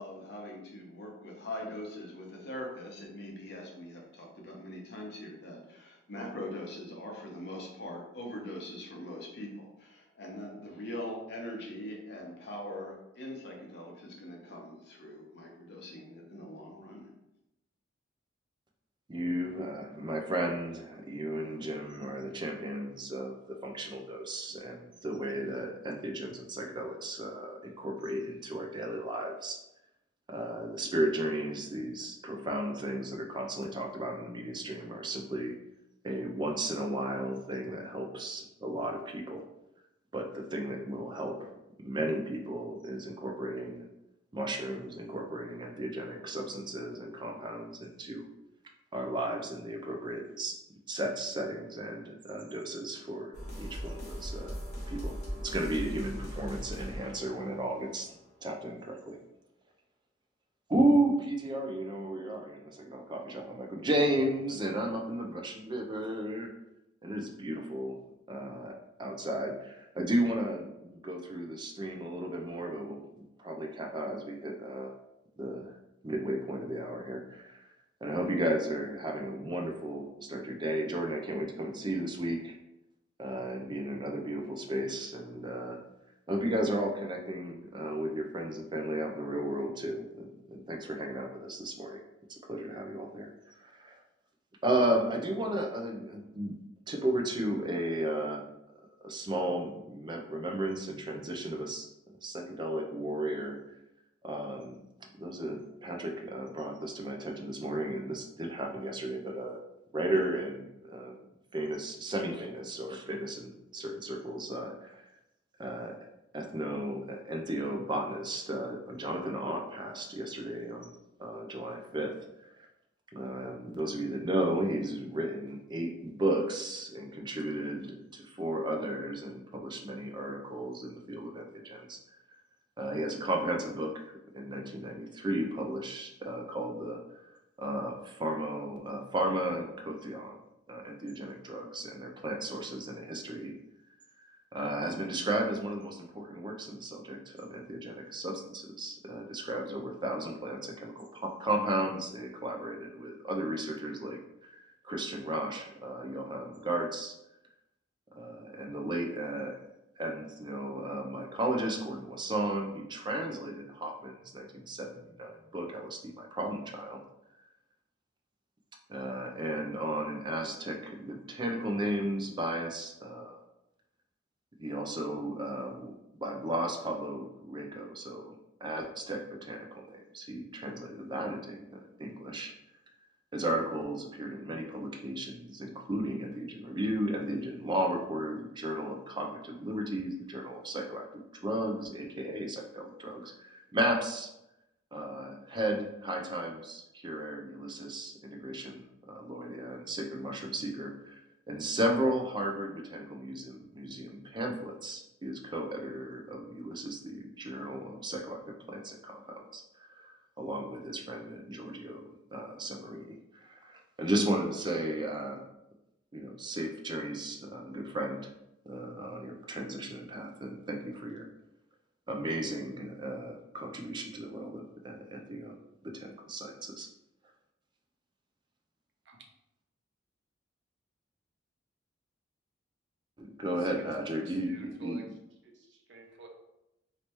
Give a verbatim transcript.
of having to work with high doses with a therapist, it may be, as we have talked about many times here, that macro doses are, for the most part, overdoses for most people. And that the real energy and power in psychedelics is going to come through microdosing in the, in the long run. You, uh, my friend, you and Jim are the champions of the functional dose and the way that entheogens and psychedelics uh, incorporate into our daily lives. Uh, the spirit journeys, these profound things that are constantly talked about in the media stream, are simply a once in a while thing that helps a lot of people. But the thing that will help many people is incorporating mushrooms, incorporating entheogenic substances and compounds into our lives in the appropriate sets, settings, and uh, doses for each one of those uh, people. It's going to be a human performance enhancer when it all gets tapped in correctly. Ooh, P T R, you know where we are. We're in the Psychedelic Coffee Shop. I'm Michael James, and I'm up in the Russian River, and it is beautiful uh, outside. I do want to go through the stream a little bit more, but we'll probably cap out as we hit uh, the midway point of the hour here. And I hope you guys are having a wonderful start to your day. Jordan, I can't wait to come and see you this week uh, and be in another beautiful space. And uh, I hope you guys are all connecting uh, with your friends and family out in the real world too. And, and thanks for hanging out with us this morning. It's a pleasure to have you all there. Uh, I do want to uh, tip over to a, uh, a small mem- remembrance and transition of a, a psychedelic warrior. Um, those are, Patrick uh, brought this to my attention this morning, and this did happen yesterday, but a writer and uh, famous, semi-famous, or famous in certain circles, uh, uh, ethno, entheobotanist uh, Jonathan Ott passed yesterday on uh, July fifth. Uh, those of you that know, he's written eight books and contributed to four others and published many articles in the field of entheogens. Uh, he has a comprehensive book in nineteen ninety-three published uh, called the uh, Pharma, uh, Pharmacotheon, uh, Entheogenic Drugs and Their Plant Sources and a History. Uh, has been described as one of the most important works in the subject of entheogenic substances. Uh, describes over a thousand plants and chemical po- compounds. They collaborated with other researchers like Christian Rauch, uh, Johann Gartz, uh, and the late uh, ethnomycologist Gordon Wasson. He translated Hoffman's nineteen seventy-nine book, L S D, My Problem Child. Uh, and on an Aztec botanical names bias, uh, he also, uh, by Blas Pablo Rico, so Aztec botanical names, he translated that into English. His articles appeared in many publications, including Entheogen Review, Entheogen Law Reporter, the Journal of Cognitive Liberties, the Journal of Psychoactive Drugs, aka Psychedelic Drugs, MAPS, uh, Head, High Times, Curair, Ulysses, Integration, uh, Loelia, and Sacred Mushroom Seeker, and several Harvard Botanical Museum, Museum pamphlets. He is co-editor of Ulysses, the Journal of Psychoactive Plants and Compounds, along with his friend Giorgio uh, Sammarini. I just wanted to say, uh, you know, safe journeys, uh, good friend, uh, on your transition and path, and thank you for your amazing uh, contribution to the world of uh, ethnobotanical sciences. Go ahead, Patrick. You, you,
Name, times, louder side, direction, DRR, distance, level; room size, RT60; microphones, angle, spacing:
voice 1, 0.0-17.1, left 1 dB, 65° left, 0 dB, 0.8 m, -42 dB
voice 2, 19.1-29.6 30.3-35.5 36.0-39.4 40.1-41.5 41.8-43.9 44.3-48.3 48.9-50.6 50.9-53.3 53.6-54.6 54.9-58.1 58.4-59.2 60.7-66.5 67.0-68.0 68.3-68.7 69.0-74.9 75.4-75.8 76.0-77.7 78.0-82.6 83.2-85.8 86.3-92.0 92.3-94.0 94.6-96.6 96.9-98.4 99.0-101.9 102.2-103.6 104.2-104.8 105.2-109.6 109.9-111.1 111.5-115.0 115.6-115.9 116.3-120.9 121.2-122.5 123.1-132.0 132.8-137.0 137.6-140.4 140.7-143.5 144.5-154.2 154.5-157.1 158.2-159.6 160.0-167.0 168.9-173.4 174.6-175.9 176.2-178.4 178.6-182.5 183.3-191.0 191.4-194.3 194.9-201.2 201.5-208.4 208.7-210.1 210.4-215.5 216.1-218.3 218.7-221.3 222.1-225.6 225.8-226.9 233.2-235.0, right 1 dB, 25° right, 3 dB, 0.4 m, -34 dB
sound 1, 53.3-58.3, equal, 40° left, 1.0 m, -39 dB
voice 3, 233.5-235.0 235.4-236.3, right 3 dB, 75° right, 1 dB, 0.7 m, -51 dB
3.2 x 2.8 x 2.9 m, 0.86 s
head